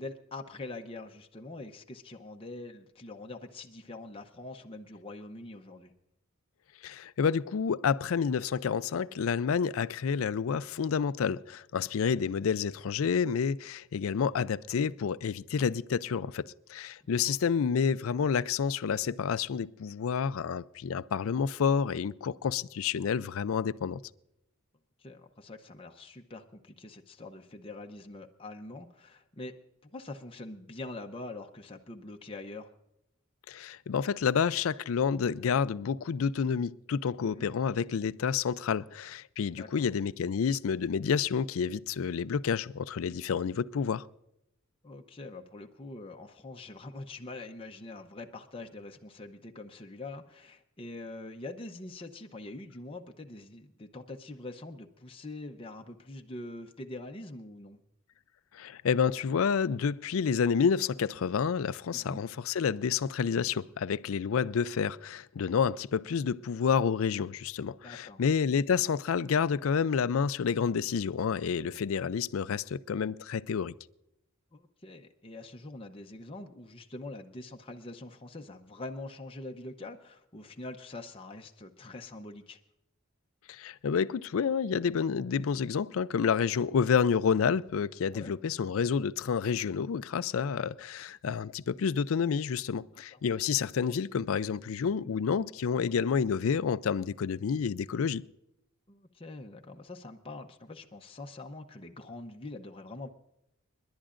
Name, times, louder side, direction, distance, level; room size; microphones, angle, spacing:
voice 1, 0.0-5.9 12.0-12.2 17.0-17.4 25.0-29.5 29.8-32.7 37.2-37.5 39.6-39.9 44.8-57.8 61.9-62.2 67.8-68.2 74.5-82.6 88.1-88.3 92.9-93.2 98.9-103.1, left 2 dB, 25° left, 0.7 m, -44 dB
voice 2, 6.8-24.0 33.5-44.0 58.5-73.7 83.5-98.2, left 6 dB, 70° left, 0.4 m, -29 dB
29.5 x 11.0 x 2.5 m
head